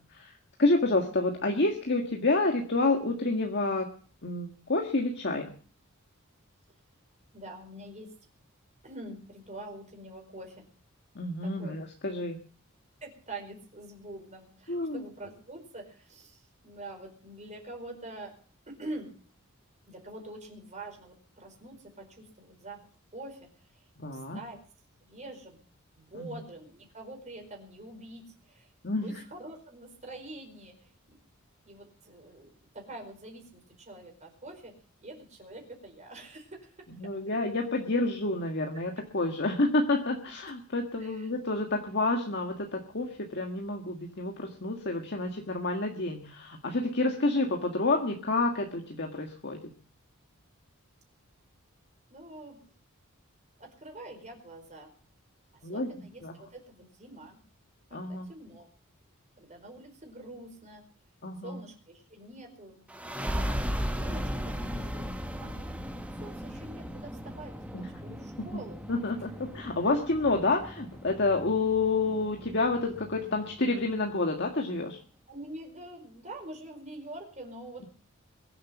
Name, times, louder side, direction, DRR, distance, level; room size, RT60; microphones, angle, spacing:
voice 1, 0.0-3.9 4.2-5.5 11.1-12.4 14.7-15.0 24.0-24.4 26.1-26.4 28.8-29.1 37.0-49.6 55.6-55.9 56.2-56.3 57.9-58.3 61.2-61.6 67.7-67.9 68.9-75.0, left 2 dB, 50° left, 2 dB, 1.7 m, -29 dB
voice 2, 7.3-8.1 8.8-10.7 11.4-11.8 13.0-18.3 18.7-19.1 19.9-23.5 23.7-23.8 24.1-24.6 25.0-25.6 25.9-31.2 31.6-34.7 35.0-36.7 41.0-41.3 52.1-52.6 53.6-54.9 55.5-57.4 57.9-58.7 59.4-60.9 61.4-62.9 63.2-65.7 66.2-68.8 75.3-77.9, right 1 dB, 35° right, 2 dB, 4.7 m, -45 dB
sound 1, 62.9-74.2, equal, 5° right, 1.2 m, -37 dB
22.0 x 8.2 x 6.9 m, 0.43 s
head